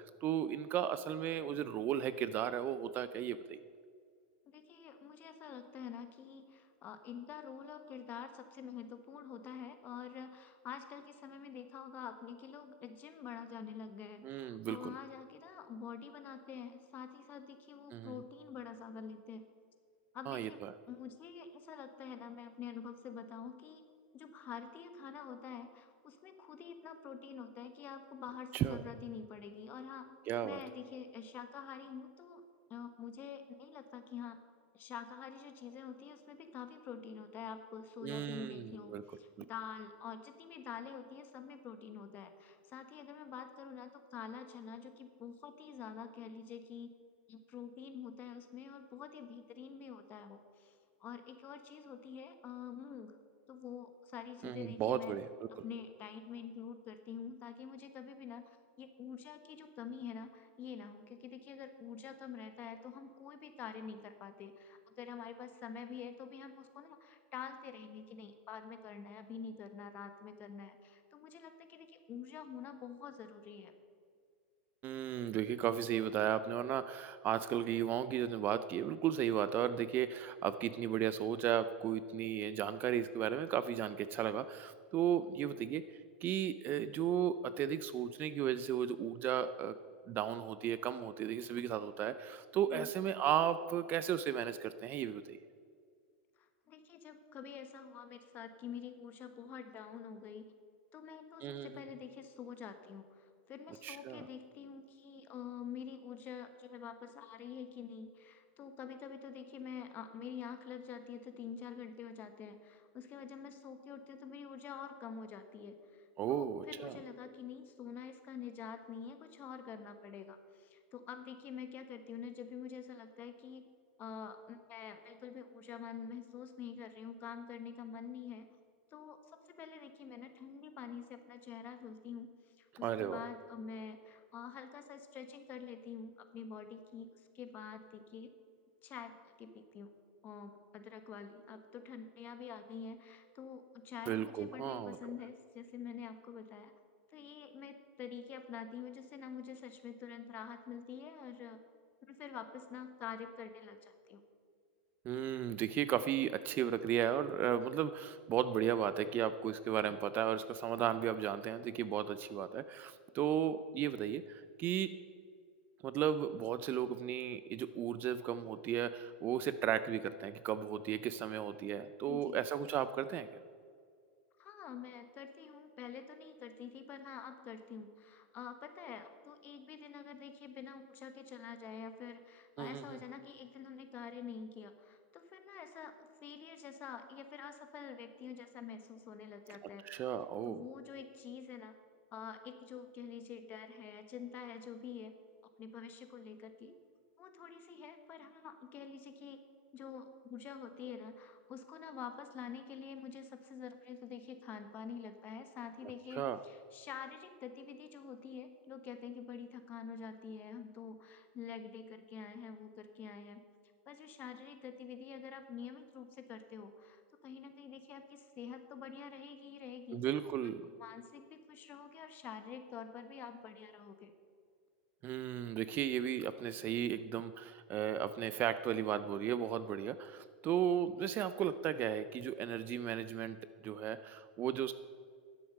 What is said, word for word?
तो इनका असल में वो जो रोल है, किरदार है, वो होता क्या है, ये बताइए? देखिए, मुझे ऐसा लगता है ना कि अ, इनका रोल और किरदार सबसे महत्वपूर्ण होता है और आजकल के समय में देखा होगा आपने कि लोग जिम बड़ा जाने लग गए हैं। हुँ, तो बिल्कुल। वहाँ जाके ना बॉडी बनाते हैं, साथ ही साथ देखिए वो हुँ, हुँ, हुँ। प्रोटीन बड़ा ज़्यादा लेते हैं। अब हाँ, ये देखिए, तो है। मुझे ऐसा लगता है ना, मैं अपने अनुभव से बताऊँ कि जो भारतीय खाना होता है, उसमें खुद ही इतना प्रोटीन होता है कि आपको बाहर से अच्छा, ज़रूरत ही नहीं पड़ेगी। और हाँ, क्या बात मैं है! देखिए अ, शाकाहारी हूँ, तो अ, मुझे नहीं लगता कि हाँ, शाकाहारी जो चीज़ें होती हैं, उसमें भी काफ़ी प्रोटीन होता है। आप सोयाबीन देख हुँ, लो, बिल्कुल, बिल्कुल। दाल और जितनी भी दालें होती हैं, सब में प्रोटीन होता है। साथ ही अगर मैं बात करूँ ना, तो काला चना जो कि बहुत ही ज़्यादा कह लीजिए कि प्रोटीन होता है उसमें और बहुत ही बेहतरीन भी होता है वो। और एक और चीज़ होती है अ, मूँग, तो वो सारी हुँ, चीज़ें हुँ, देखिए बहुत मैं बढ़िया, बिल्कुल। अपने डाइट में इंक्लूड करती हूँ ताकि मुझे कभी भी ना ये ऊर्जा की जो कमी है ना, ये ना हो। क्योंकि देखिए अगर ऊर्जा कम रहता है तो हम कोई भी कार्य नहीं कर पाते। अगर हमारे पास समय भी है तो भी हम उसको ना टालते रहेंगे कि नहीं बाद में करना है, अभी नहीं करना, रात में करना है। तो मुझे लगता है कि देखिए ऊर्जा होना बहुत ज़रूरी है। हुँ, देखिए काफ़ी सही बताया आपने और ना आजकल के युवाओं की आपने बात की है, बिल्कुल सही बात है और देखिए आपकी इतनी बढ़िया सोच है, आपको इतनी जानकारी इसके बारे में काफ़ी जान के अच्छा लगा। तो ये बताइए कि अ, जो अत्यधिक सोचने की वज़ह से वो जो ऊर्जा अ, डाउन होती है, कम होती है, देखिए सभी के साथ होता है। तो हुँ। ऐसे में आप कैसे उसे मैनेज करते हैं, ये भी बताइए? देखिए, जब कभी ऐसा हुआ मेरे साथ कि मेरी ऊर्जा बहुत डाउन हो गई, तो मैं तो हुँ, हुँ, सबसे हुँ, पहले हुँ। देखिए सो जाती हूँ। फिर मैं सो के अच्छा। देखती हूँ कि अ, मेरी ऊर्जा जो है वापस आ रही है कि नहीं। तो कभी-कभी तो देखिए मैं अ, मेरी आँख लग जाती है तो तीन चार घंटे हो जाते हैं। उसके बाद जब मैं सो के उठती हूँ तो मेरी ऊर्जा और कम हो जाती है। तो ओह! फिर अच्छा। मुझे लगा कि नहीं, सोना इसका निजात नहीं है, कुछ और करना पड़ेगा। तो अब देखिए मैं क्या करती हूँ ना, जब भी मुझे ऐसा लगता है कि अ, मैं बिल्कुल भी ऊर्जावान महसूस नहीं कर रही हूँ, काम करने का मन नहीं है, तो सबसे पहले देखिए मैं ना ठंडे पानी से अपना चेहरा धुलती हूँ। उसके अरे वाह! बाद अ, मैं अ, हल्का-सा स्ट्रेचिंग कर लेती हूँ अपनी बॉडी की। उसके बाद देखिए चाय बना के पीती हूँ अ, अदरक वाली। अब तो ठंडियाँ भी आ गई हैं, तो चाय मुझे बिल्कुल, बड़ा हाँ, ही वो तो पसंद है, जैसे मैंने आपको बताया। तो ये मैं तरीके अपनाती हूँ जिससे ना मुझे सच में तुरंत राहत मिलती है और मैं फिर वापस ना कार्य करने लग जाती हूँ। हुँ, देखिए काफ़ी अच्छी प्रक्रिया है और अ, मतलब बहुत बढ़िया बात है कि आपको इसके बारे में पता है और इसका समाधान भी आप जानते हैं, देखिए बहुत अच्छी बात है। तो ये बताइए कि मतलब बहुत से लोग अपनी ये जो ऊर्जा कम होती है, वो उसे ट्रैक भी करते हैं कि कब होती है, किस समय होती है, तो जी। ऐसा कुछ आप करते हैं क्या? हाँ, मैं करती हूँ, पहले तो नहीं करती थी पर हाँ, अब करती हूँ। अ, पता है अब तो एक भी दिन अगर देखिए बिना ऊर्जा के चला जाए या फिर अ, हुँ, हुँ, ऐसा हो हुँ। जाए ना कि एक दिन हमने कार्य नहीं किया, तो फिर ना ऐसा फेलियर जैसा या फिर असफल व्यक्तियों जैसा महसूस होने लग जाता है। अच्छा, तो ओह! वो जो एक चीज़ है ना, अ, एक जो कह लीजिए डर है, चिंता है, जो भी है अपने भविष्य को लेकर के, वो थोड़ी-सी है। पर हाँ, कह लीजिए कि जो ऊर्जा होती है ना, उसको ना वापस लाने के लिए मुझे सबसे ज़रूरी तो देखिए खान-पान ही लगता है। साथ ही देखिए अच्छा, शारीरिक गतिविधि जो होती है, लोग कहते हैं कि बड़ी थकान हो जाती है, हम तो लेग डे करके आए हैं, वो करके आए हैं। पर जो शारीरिक गतिविधि अगर आप नियमित रूप से करते हो, तो कहीं न कहीं देखिए आपकी सेहत तो बढ़िया रहेगी ही रहेगी, बिल्कुल। आप मानसिक भी खुश रहोगे और शारीरिक तौर पर भी आप बढ़िया रहोगे। हुँ, देखिए ये भी आपने सही एकदम अ, अपने फैक्ट वाली बात बोली है, बहुत बढ़िया। तो वैसे आपको लगता क्या है कि जो एनर्जी मैनेजमेंट जो है, वो जो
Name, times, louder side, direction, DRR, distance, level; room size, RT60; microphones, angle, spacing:
voice 1, 0.2-3.6 14.2-14.9 17.9-18.1 20.3-20.7 28.5-28.8 30.3-30.6 38.0-39.0 54.4-55.3 74.8-85.8 86.2-89.7 90.1-95.4 101.4-101.7 103.8-104.2 116.2-117.0 132.8-133.3 144.1-145.0 155.0-164.9 165.8-173.3 182.6-183.0 189.8-190.6 206.1-206.4 219.9-220.6 225.0-233.4 233.6-234.7, right 10 dB, 35° right, 14 dB, 0.4 m, -35 dB
voice 2, 4.5-19.4 20.1-20.6 20.9-23.8 24.1-30.1 30.4-32.4 32.7-34.4 34.7-46.9 47.3-53.2 53.5-55.2 55.6-73.7 92.7-92.9 96.4-100.5 100.9-123.7 124.0-128.5 128.9-138.3 138.8-139.9 140.2-146.7 147.1-151.6 152.0-154.2 172.1-172.4 174.4-189.8 190.5-191.8 192.1-195.2 195.6-196.7 197.2-199.4 199.7-213.4 213.9-220.0 220.4-220.5 220.8-224.1, left 7 dB, 35° left, 8 dB, 1.2 m, -48 dB
11.0 x 7.8 x 6.6 m, 2.1 s
supercardioid pair, 130°, 6 cm